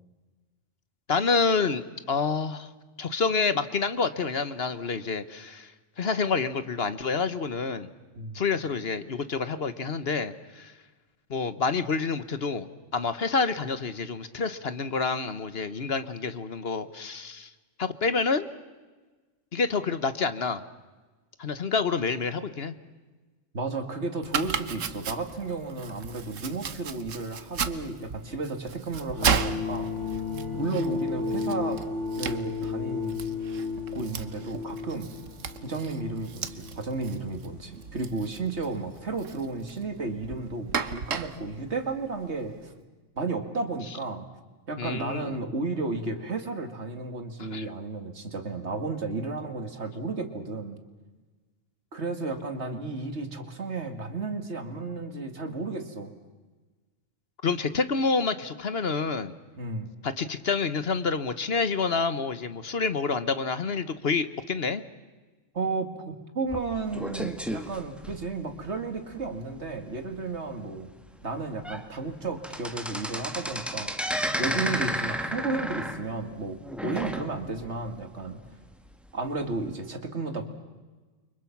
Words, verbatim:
나는, 어, 적성에 맞긴 한 것 같아. 왜냐하면 나는 원래 이제 회사 생활 이런 걸 별로 안 좋아해가지고는 음, 프리랜서로 이제 이것저것 하고 있긴 하는데, 뭐 많이 벌지는 못해도 아마 회사를 다녀서 이제 좀 스트레스 받는 거랑 뭐 이제 인간 관계에서 오는 거 하고 빼면은 이게 더 그래도 낫지 않나 하는 생각으로 매일매일 하고 있긴 해. 맞아. 그게 더 좋을 수도 있어. 나 같은 경우는 아무래도 리모트로 일을 하기, 약간 집에서 재택근무를 하다 보니까, 물론 우리는 회사를 다니고 있는데도 가끔 부장님 이름이 뭔지, 과장님 이름이 뭔지, 그리고 심지어 막 새로 들어온 신입의 이름도 까먹고 유대감이란 게 많이 없다 보니까 약간 나는 음, 오히려 이게 회사를 다니는 건지 아니면 진짜 그냥 나 혼자 일을 하는 건지 잘 모르겠거든. 그래서 약간 난 이 일이 적성에 맞는지 안 맞는지 잘 모르겠어. 그럼 재택근무만 계속 하면은 음. 같이 직장에 있는 사람들하고 뭐 친해지거나 뭐 이제 뭐 술을 먹으러 간다거나 하는 일도 거의 없겠네? 어, 누가 보통은 쟁취? 약간, 그지? 막 그럴 일이 크게 없는데, 예를 들면 뭐, 나는 약간 다국적 기업에서 일을 하다 보니까, 외국인도 있지만, 한국인들이 있으면, 뭐, 오히려 그러면 안 되지만, 약간, 아무래도 이제 재택근무다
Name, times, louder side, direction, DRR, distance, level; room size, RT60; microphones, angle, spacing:
voice 1, 1.1-2.7 3.0-5.7 6.0-7.9 8.3-10.7 11.3-12.7 12.9-17.5 17.8-18.5 19.5-20.6 21.4-22.7 44.8-45.4 47.4-47.6 57.4-59.3 60.0-64.8 74.5-75.0, left 4 dB, 55° left, 12 dB, 1.3 m, -28 dB
voice 2, 23.5-29.9 30.6-31.8 32.2-33.1 33.9-35.1 35.6-42.6 43.2-44.3 44.7-50.8 51.9-56.1 59.6-59.9 65.5-65.9 66.3-70.9 71.2-78.4 79.1-80.5, right 3 dB, 60° right, 6 dB, 2.5 m, -33 dB
Domestic sounds home sounds, 24.2-42.7, right 6 dB, 90° right, 1.5 m, -35 dB
sound 1, 29.2-39.2, left 4 dB, 70° left, 3.3 m, -34 dB
sound 2, 66.5-68.7 69.2-69.4 69.7-69.8 70.3-70.4 71.1-71.2 71.5-71.9 72.1-77.7 78.0-78.1 78.9-79.0, equal, ahead, 1.7 m, -32 dB
30.0 x 24.5 x 6.0 m, 1.3 s
omnidirectional pair, 1.3 m